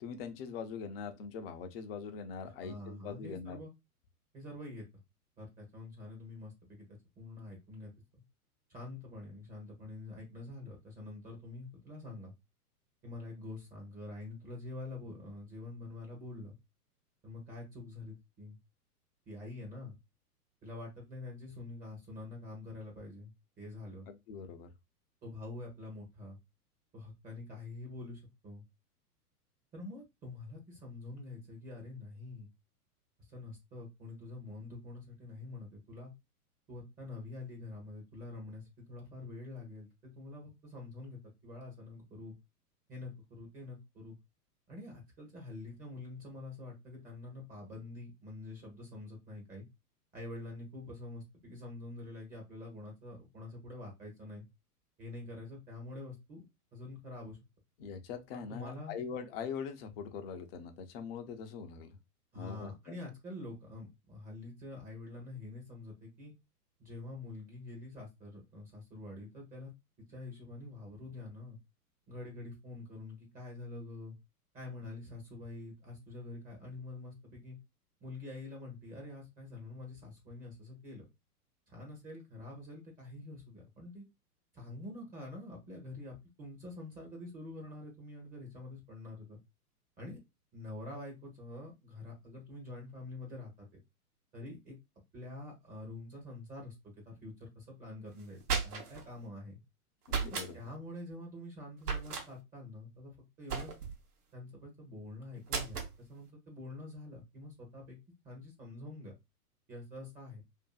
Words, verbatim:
तुम्ही त्यांचीच बाजू घेणार, तुमच्या भावाचीच बाजू घेणार, हां, आईचीच हां. बाजू हे घेणार. सर्व हे सर्व येतं. तर त्याच्याहून छान आहे तुम्ही मस्तपैकी त्याचं पूर्ण ऐकून घ्या तिचं. शांतपणे आणि शांतपणे ऐकणं झालं, त्याच्यानंतर तुम्ही तिला सांगा, की "मला एक गोष्ट सांग गं, आईने तुला जेवायला बो अ, जेवण बनवायला बोललं, तर मग काय चूक झाली तिची? ती आई आहे ना, तिला वाटत नाही त्यांची सुनी का सुनांना काम करायला पाहिजे." ते झालं. अगदी बरोबर. तो भाऊ आहे आपला मोठा, तो हक्काने काहीही बोलू शकतो. तर मग तुम्हाला ती समजावून घ्यायचं की "अरे नाही, असं नसतं. कोणी तुझं मन दुखवण्यासाठी नाही म्हणत आहे. तुला तू आत्ता नवी आली घरामध्ये. तुला रमण्यासाठी थोडाफार वेळ लागेल." ते तुम्हाला फक्त समजावून घेतात, की "बाळा असं नको करू, हे नको करू, ते नको करू." आणि आजकालच्या हल्लीच्या मुलींचं मला असं वाटतं, की त्यांना ना पाबंदी म्हणजे शब्द समजत नाही काही. आई-वडिलांनी खूप असं मस्तपैकी समजावून दिलेलं आहे, की आपल्याला कोणाचं कोणाच्या पुढे वाकायचं नाही. हे नाही करायचं. त्यामुळे वस्तू अजून खराब होऊ शकतात. याच्यात काय तर आहे ना, तुम्हाला आई-वड आई-वडील सपोर्ट करू लागले त्यांना. त्याच्यामुळं ते तसं होऊ लागलं. मला तर हां. असं आणि वाटतं. आजकाल लोक अ, हल्लीच्या आई-वडिलांना हे नाही समजत आहे, की जेव्हा मुलगी गेली सासर अ, सासूरवाडी, तर त्याला तिच्या हिशोबाने वावरू द्या ना. घडी-घडी फोन करून, की "काय झालं गं? काय म्हणाली सासूबाई? आज तुझ्या घरी काय?" आणि मग मस्तपैकी मुलगी आईला म्हणते, "अरे, आज काय झालं ना, माझी सासूबाईंनी असं-असं केलं." छान असेल, खराब असेल, ते काहीही असू द्या. पण ती सांगू नका ना आपल्या घरी. आपली तुमचा संसार कधी सुरू करणार आहे तुम्ही आणि जर ह्याच्यामध्येच पडणार आहे तर. आणि नवरा-बायकोचं घरा अगर तुम्ही जॉइंट फॅमिलीमध्ये राहतात आहे, तरी एक आपल्या अ, रूमचा संसार असतो, की आता फ्युचर कसं प्लॅन करून द्यायचं, काय-काय कामं आहे. अगदी तर बरोबर. त्यामुळे जेव्हा तुम्ही शांत संवाद साधताल ना, तर फक्त एवढं त्यांचं त्यांचं बोलणं ऐकून घ्या. त्याच्यानंतर ते बोलणं झालं, की मग स्वतःपैकी छानशी समजावून द्या, की असं-असं आहे.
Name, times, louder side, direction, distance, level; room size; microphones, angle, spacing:
voice 1, 0.0-3.6 24.1-24.7 57.8-62.0 62.4-62.7 100.1-100.6, left 6 dB, 40° left, 0.6 m, -42 dB
voice 2, 2.4-3.7 4.3-4.8 5.4-6.9 7.2-7.9 8.7-12.3 13.0-16.5 17.2-18.6 19.3-20.0 20.6-24.1 25.2-26.4 26.9-28.6 29.7-32.5 33.2-36.1 36.7-42.3 42.9-44.1 44.7-49.7 50.1-54.4 55.0-56.5 56.7-57.4 58.3-59.0 62.3-66.3 66.8-69.7 70.1-71.6 72.1-74.1 74.5-77.6 78.0-81.0 81.7-84.0 84.5-89.4 90.0-90.2 90.5-93.7 94.3-94.8 95.1-99.6 100.5-103.7 104.3-108.0 108.2-109.2 109.7-110.4, left 2 dB, 20° right, 0.8 m, -46 dB
sound 1, 98.2-99.1 100.1-100.5 101.8-102.3 103.5-104.0 105.5-105.9, right 5 dB, 75° right, 1.0 m, -35 dB
2.6 x 2.6 x 2.3 m
hypercardioid pair, 110°, 46 cm